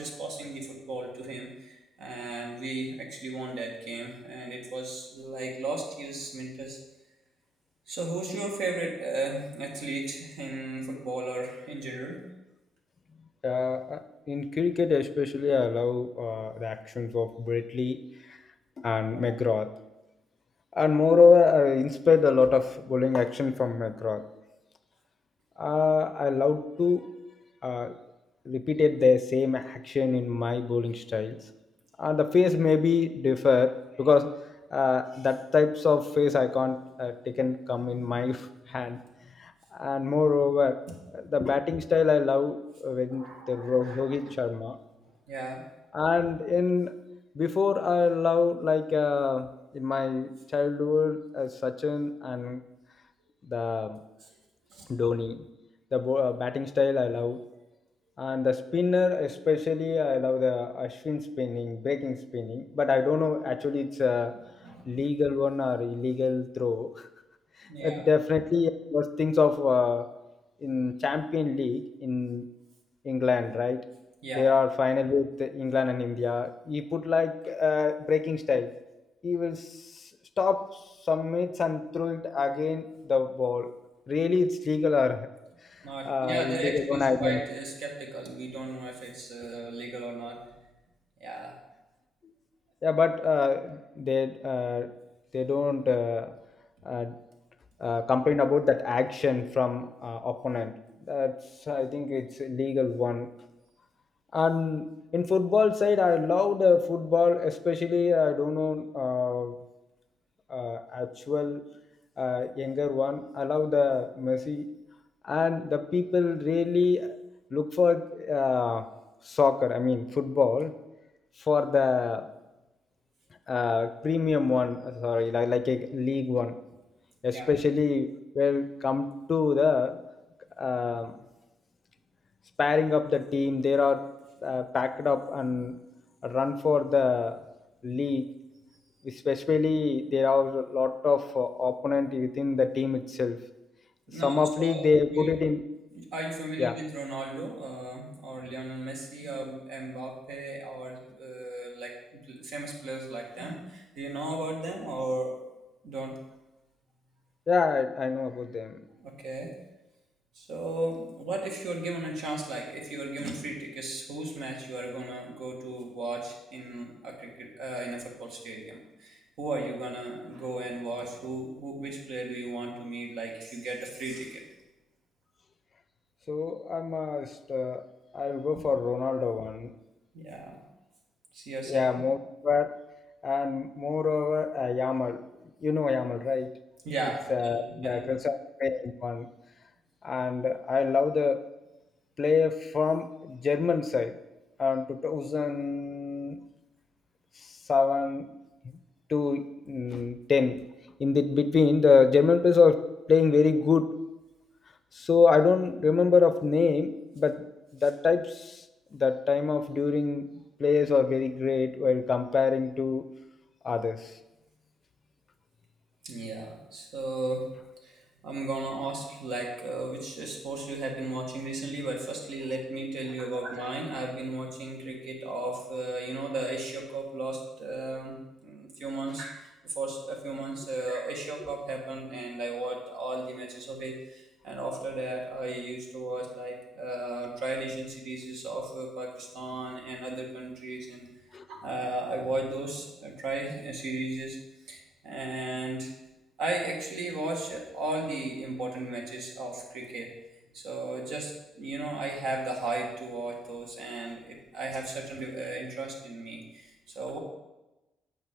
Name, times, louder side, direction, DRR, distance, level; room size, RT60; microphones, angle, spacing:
voice 1, 0.0-6.8 7.9-12.2 19.1-19.2 43.1-44.3 45.3-45.6 54.2-54.3 54.7-54.8 64.6-64.8 67.7-68.0 74.2-74.4 85.8-90.4 91.2-91.5 127.3-127.5 144.1-145.3 146.1-155.3 155.8-156.1 159.0-159.5 160.3-174.4 180.1-180.6 181.3-181.9 186.8-188.1 216.0-217.5 217.8-228.2 228.4-241.1 241.5-244.4 244.7-245.9 246.4-250.1 250.5-257.2, right 2 dB, 80° right, 1 dB, 1.4 m, -35 dB
voice 2, 13.4-18.0 18.3-18.4 18.8-19.7 20.7-24.2 25.6-27.1 27.6-27.9 28.5-31.4 32.0-34.3 34.7-39.0 39.4-40.8 41.1-44.8 45.9-46.9 47.3-52.6 53.4-54.0 54.9-55.4 55.9-57.4 58.2-64.4 64.9-66.9 67.6-70.1 70.6-72.4 73.0-73.8 74.4-78.7 79.2-80.0 80.4-83.7 84.1-85.3 86.0-87.4 92.8-94.9 95.3-96.3 96.8-97.1 97.8-100.7 101.1-101.3 101.7-103.3 104.3-104.8 105.1-109.5 110.5-111.6 112.2-114.7 115.2-117.2 117.5-118.9 119.3-120.7 121.5-122.3 123.5-126.5 127.2-130.0 130.6-131.2 132.6-134.1 134.4-135.8 136.2-137.4 137.8-138.2 139.0-143.4 144.2-145.6 146.6-146.7 157.5-158.8 176.3-177.9 178.1-179.7 181.7-182.8 183.2-185.2 185.6-186.5 187.3-189.3 190.0-191.5 192.2-194.1 194.6-196.4 197.7-198.3 199.1-200.6 201.0-204.0 204.9-207.5 207.8-208.6 208.9-213.0 213.6-214.1 241.3-241.4, left 5 dB, 45° left, 12 dB, 0.5 m, -26 dB
8.1 x 5.3 x 3.5 m, 1.0 s
cardioid pair, 90°, 0 cm